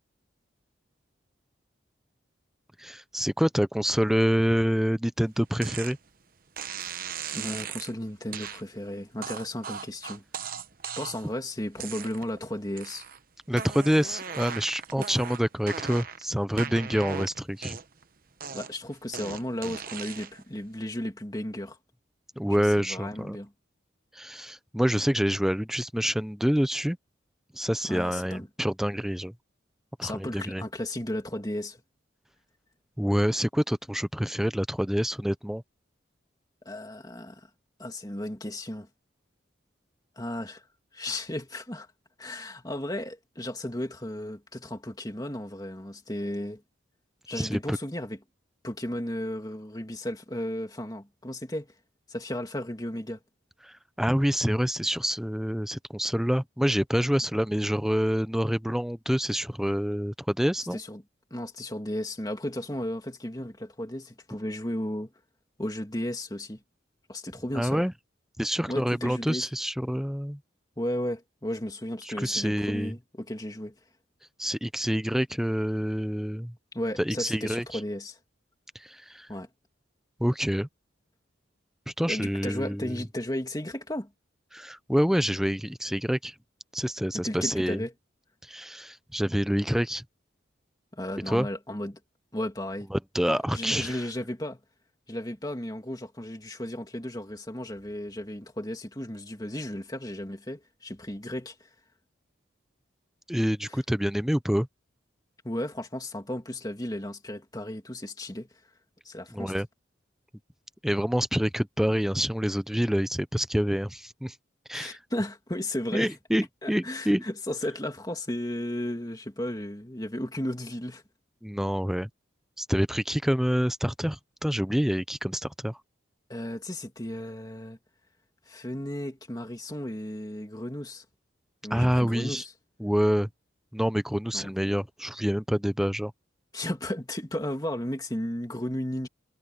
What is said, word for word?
C'est quoi ta console euh, Nintendo préférée? Ma console Nintendo préférée. Intéressant comme question. Je pense en vrai c'est probablement la trois D S. La trois D S? Ah, mais je suis entièrement d'accord avec toi. C'est un vrai banger en vrai ce truc. Bah, je trouve que c'est vraiment là où est-ce qu'on a eu les, plus- les, les jeux les plus bangers. Genre c'est Ouais, genre. vraiment euh, bien. Moi, je sais que j'avais joué à Luigi's Mansion deux dessus. Ça, c'est Ouais, c'est un- pas... une pure dinguerie, genre. En c'est un premier peu le cl- degré. un classique de la trois D S. Ouais, c'est quoi toi ton jeu préféré de la trois D S, honnêtement? Euh, Ah, c'est une bonne question. Ah, je sais pas. En vrai, genre ça doit être euh, peut-être un Pokémon en vrai, hein. C'était... Genre, j'ai C'est des les bons po- souvenirs avec Pokémon euh, Ruby Alpha... euh, Enfin non, comment c'était? Saphir Alpha, Ruby Omega. Ah oui, c'est vrai, c'est sur ce... cette console-là. Moi, j'y ai pas joué à cela, mais genre euh, Noir et Blanc deux, c'est sur euh, trois D S, C'était non? sur... Non, c'était sur D S. Mais après, de toute façon, euh, en fait, ce qui est bien avec la trois D S, c'est que tu pouvais jouer au... au jeu D S aussi. Genre, c'était trop bien Ah ça. ouais? T'es sûr que Ouais, Noir et tous tes Blanc jeux deux, D S. c'est sur... euh, Ouais, ouais. Ouais, je me souviens parce Du coup, que c'est les c'est... premiers auxquels j'ai joué. C'est X et Y. euh, Ouais, T'as ça, X et c'était sur trois Y. D S. Ouais. Ok. Putain, Euh, du coup, t'as joué, à... t'as j'ai... t'as joué à X et Y, toi? Ouais, ouais, j'ai joué à X et Y. Tu sais, c'était- ça se C'était lequel que passait. t'avais? J'avais le Y. Euh, Et toi? normal, en mode... Ouais, En pareil. mode Je, l'ai- je dark. l'ai- j'avais pas. Je l'avais pas, mais en gros, genre, quand j'ai dû choisir entre les deux, genre récemment, j'avais j'avais une trois D S et tout, je me suis dit, vas-y, je vais le faire, j'ai jamais fait. J'ai pris Y. Et du coup, t'as bien aimé ou pas? Ouais, franchement, c'est sympa. En plus, la ville, elle est inspirée de Paris et tout, c'est stylé. C'est la Ouais. France. Et vraiment inspiré que de Paris, hein. Sinon, les autres villes, ils savaient pas ce qu'il y avait, hein. Oui, c'est vrai. Censé être la France et je sais pas, j'ai- il y avait aucune autre ville. Non, ouais. T'avais pris qui comme euh, starter? Putain, j'ai oublié, il y avait qui comme starter? Euh, tu sais, c'était euh, Fenech, Marisson et Grenousse. Et moi, j'ai pris Ah oui. Grenousse. Ouais. Non, mais Grenouille, c'est le Non, meilleur. Je trouve qu'il y a même pas de débat, genre. y a pas de débat à avoir. Le mec, c'est une grenouille ninja.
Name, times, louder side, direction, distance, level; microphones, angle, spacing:
voice 1, 2.8-6.0 13.5-17.8 22.4-23.4 24.1-27.0 27.5-29.3 30.0-30.6 33.0-35.6 47.4-47.8 53.6-60.8 67.5-67.9 68.4-70.4 72.0-72.9 74.4-76.5 77.0-77.8 78.7-79.3 80.2-80.7 81.9-82.9 84.5-86.3 86.7-87.8 88.4-90.0 91.3-91.5 92.9-94.0 103.3-104.7 109.3-109.7 110.8-114.3 114.7-115.0 115.9-117.2 121.4-122.1 122.6-125.8 131.7-132.4 132.8-133.3 133.7-136.1, equal, ahead, 0.6 m, -27 dB
sound 1, 5.6-6.0 6.6-7.9 8.3-8.6 9.2-11.3 11.8-12.4 12.8-13.2 13.5-16.2 16.6-18.0 18.4-20.4, right 7 dB, 45° right, 1.0 m, -37 dB
voice 2, 7.3-10.2 11.0-13.1 15.0-15.1 18.5-21.8 22.5-23.5 27.9-28.5 30.0-31.8 36.6-37.5 37.8-38.9 40.2-40.7 40.9-41.9 42.2-46.6 47.3-48.2 48.6-51.7 52.1-53.2 60.7-61.0 61.3-65.1 65.6-66.6 67.1-67.8 68.7-69.5 70.8-73.7 76.7-78.2 79.3-79.5 82.1-84.1 87.1-87.9 90.9-92.0 92.3-92.9 93.3-94.6 95.1-101.7 103.7-103.8 105.4-108.5 109.0-109.5 114.7-116.1 116.6-121.0 126.3-127.8 128.5-131.0 131.6-132.5 134.3-134.5 136.5-139.1, left 1 dB, 20° left, 2.8 m, -34 dB
head